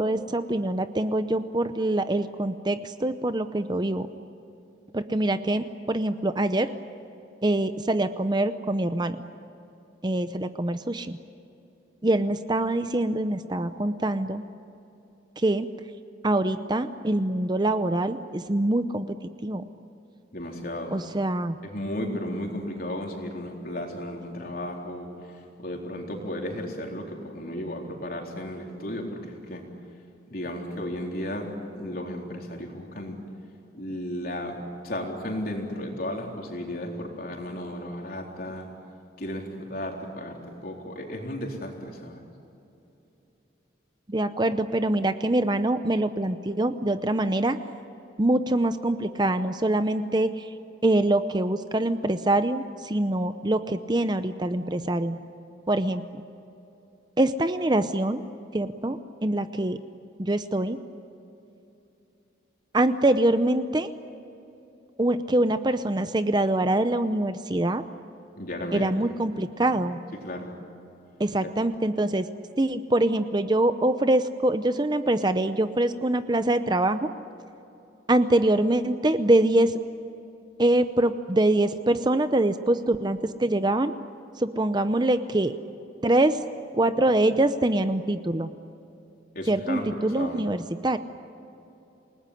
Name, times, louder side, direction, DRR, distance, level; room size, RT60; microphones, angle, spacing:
voice 1, 0.0-4.1 4.9-6.7 7.4-9.2 10.0-11.2 12.0-14.4 15.4-15.7 16.2-19.0 19.4-19.6 20.9-21.6 44.1-47.6 48.2-50.5 50.8-55.2 55.7-56.0 57.2-58.2 58.5-59.8 60.2-60.8 62.7-63.9 65.0-67.8 68.7-70.0 71.2-72.3 72.6-77.1 78.1-79.7 80.6-83.9 84.4-85.6 86.0-86.4 86.7-88.5 89.5-91.0, right 1 dB, 25° right, 10 dB, 0.7 m, -24 dB
voice 2, 20.3-21.0 21.6-25.1 25.6-29.6 30.3-31.5 31.7-33.2 33.7-34.6 34.8-38.7 39.2-42.2 68.3-68.9 70.1-70.5 71.4-71.5 89.3-90.4, left 1 dB, 50° left, 1 dB, 4.0 m, -34 dB
28.5 x 19.5 x 10.0 m, 2.8 s
head